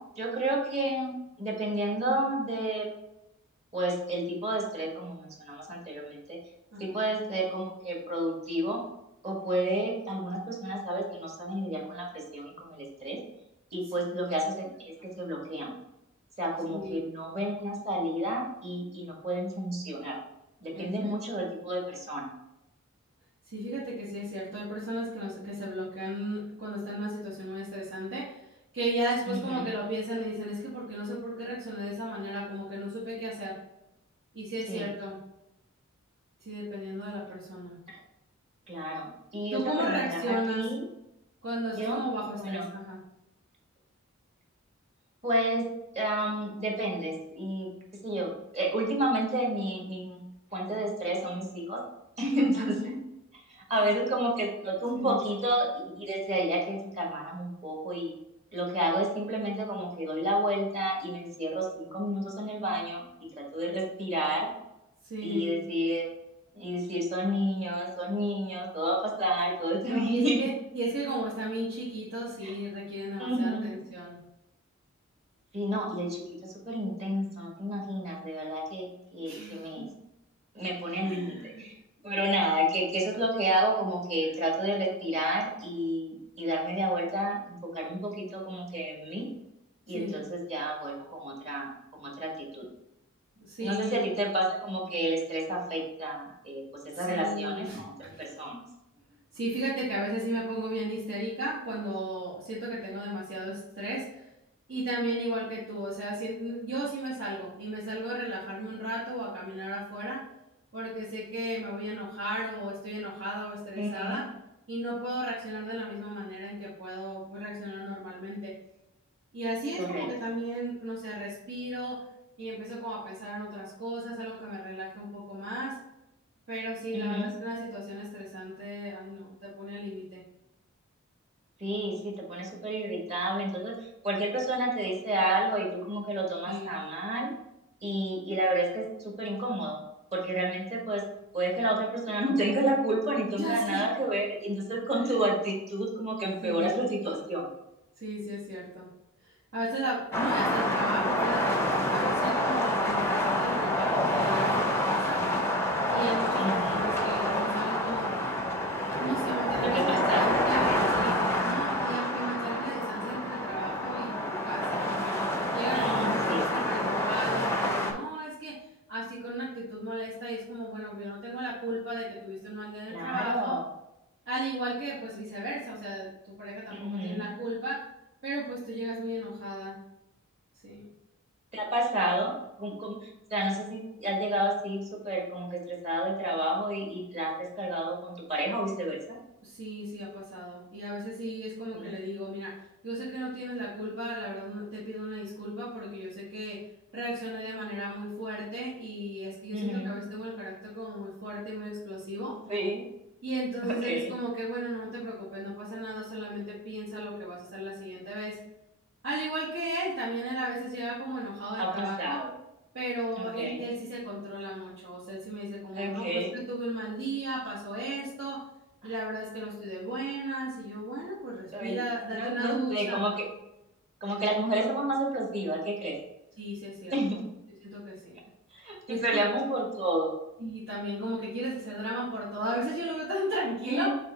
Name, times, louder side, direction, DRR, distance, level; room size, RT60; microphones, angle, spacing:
voice 1, 0.2-2.9 3.7-6.4 6.8-8.8 9.2-13.2 13.7-15.7 16.4-20.1 20.6-22.3 29.3-29.7 34.7-34.8 37.9-38.0 38.7-40.8 41.7-42.0 42.4-42.7 45.2-45.6 45.9-47.7 48.0-50.2 50.5-51.8 52.2-53.0 53.5-58.1 58.5-63.0 63.4-64.5 65.2-66.1 66.5-70.5 72.4-72.5 73.2-73.8 75.5-79.8 80.5-81.7 82.0-89.3 89.9-91.7 92.0-92.6 93.6-98.6 113.8-114.2 119.8-120.1 126.9-127.3 131.6-133.7 134.0-137.3 137.8-138.8 139.2-139.8 140.1-141.0 141.3-147.5 156.4-156.8 159.6-160.2 160.5-160.8 161.3-161.7 165.7-166.7 172.9-173.6 176.7-177.2 181.5-189.2 191.7-191.9 199.5-200.0 202.3-202.8 203.6-204.1 211.6-212.3 213.2-213.6 215.7-216.3 218.8-218.9 221.5-221.8 222.1-223.1 224.0-226.0 226.9-227.3 228.5-230.1 233.7-233.9, right 1 dB, 30° right, -2 dB, 1.6 m, -30 dB
voice 2, 6.7-7.0 16.7-17.0 20.7-21.1 23.5-28.5 28.7-33.6 34.3-35.2 36.4-37.8 39.5-40.7 41.4-43.0 52.4-52.6 54.9-55.2 65.1-65.6 69.8-74.2 79.2-79.9 81.0-81.6 89.9-90.2 93.4-94.0 96.9-98.3 99.3-104.3 104.7-110.2 110.7-114.3 114.7-118.5 119.3-122.0 122.4-125.8 126.5-130.2 136.4-136.7 143.4-143.8 144.6-144.7 145.0-145.2 146.4-146.8 148.0-148.9 149.2-151.6 151.9-155.2 155.9-158.1 159.0-165.1 165.5-168.5 168.9-173.6 174.2-177.8 178.2-179.8 180.6-180.9 189.4-192.5 192.8-196.6 196.9-202.4 203.2-208.4 209.0-212.2 212.7-218.4 218.8-223.0 226.4-226.9 227.6-228.2 228.9-229.2 230.4-233.9, right 1 dB, 60° right, -9 dB, 1.7 m, -35 dB
sound 1, 150.1-167.9, left 1 dB, 10° left, 0.7 m, -28 dB
6.8 x 3.1 x 4.4 m, 0.87 s
head